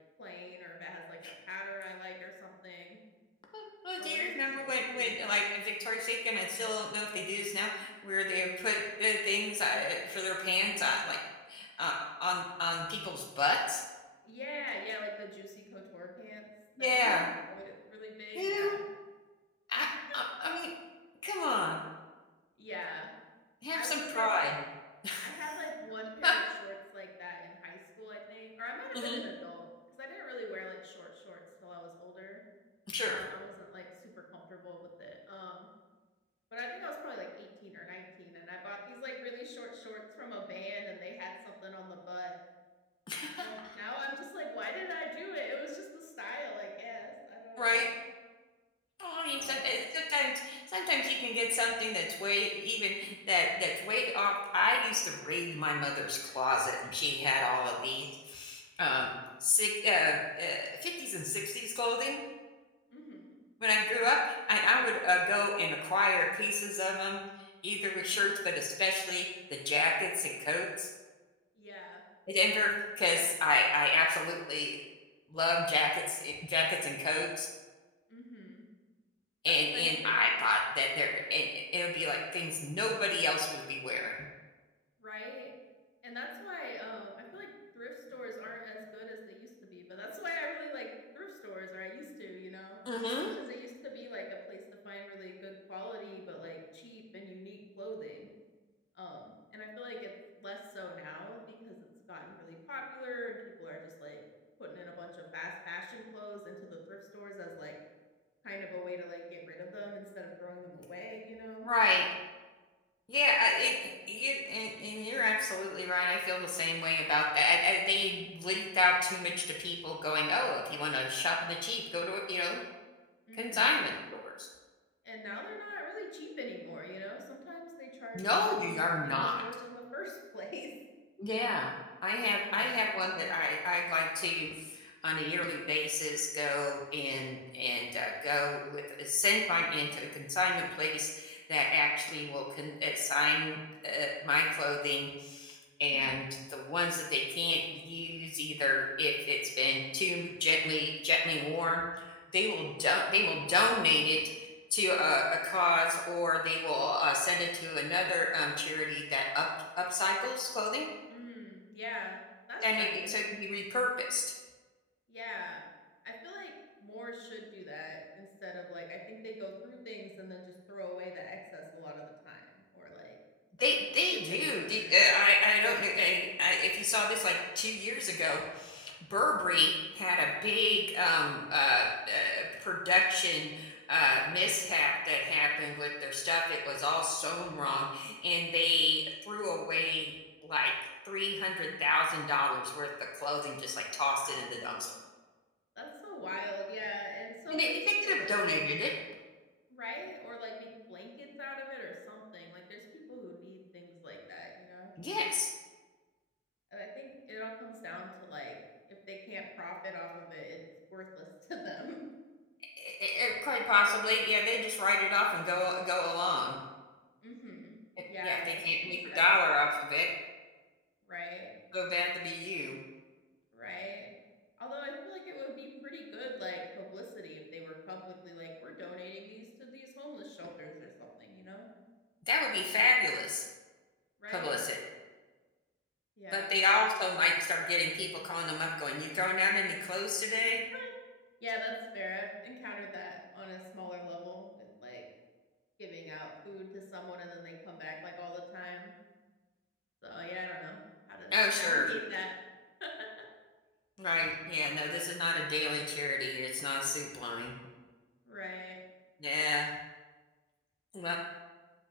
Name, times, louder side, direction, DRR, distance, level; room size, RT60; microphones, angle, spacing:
voice 1, 0.2-3.0 4.0-4.3 4.6-5.3 14.2-16.5 16.8-17.2 17.5-18.8 19.8-20.6 22.6-23.1 23.7-24.5 25.2-32.4 33.1-35.7 36.5-42.4 43.4-47.9 49.3-49.8 57.6-57.8 62.9-63.4 68.1-68.4 71.6-72.0 78.1-78.6 79.5-80.2 85.0-85.5 86.0-92.8 93.4-98.3 98.9-101.8 102.1-104.2 104.6-107.7 108.4-111.7 113.8-113.9 123.3-123.8 125.0-130.7 132.4-132.9 145.9-146.1 161.1-162.2 162.5-163.1 165.1-165.7 166.0-166.5 166.8-173.2 174.1-174.9 194.2-194.4 195.8-198.4 199.7-204.9 206.7-208.6 208.9-210.6 210.9-212.0 217.2-217.8 218.0-219.4 221.0-221.5 223.5-224.1 224.6-231.7 234.2-234.6 236.2-236.6 240.4-240.9 241.4-245.0 245.8-248.9 250.0-250.8 251.1-252.3 252.8-253.2 258.3-258.8, left 1 dB, 75° left, 2 dB, 0.9 m, -44 dB
voice 2, 3.5-11.2 11.5-13.8 16.8-17.2 18.3-18.7 19.7-19.9 20.1-20.7 21.2-21.8 23.6-24.5 25.0-25.3 26.2-26.4 28.9-29.2 32.9-33.2 43.1-43.5 47.6-47.9 49.0-59.1 59.4-62.2 63.6-67.2 67.6-70.9 72.3-74.8 75.3-77.5 79.4-84.2 92.9-93.4 111.7-112.1 113.1-122.6 123.3-124.5 128.1-129.4 131.2-131.7 132.0-143.6 143.8-159.5 159.8-160.9 162.6-164.3 173.6-190.1 190.4-190.8 191.0-195.0 197.5-197.7 198.1-198.9 205.0-205.5 212.8-216.6 218.2-218.4 218.6-220.1 221.7-222.8 232.3-233.5 234.3-234.8 236.3-240.6 251.3-251.8 254.0-257.5 259.2-259.7 260.9-261.2, left 3 dB, 25° left, 0 dB, 0.4 m, -31 dB
7.4 x 5.2 x 2.6 m, 1.3 s
head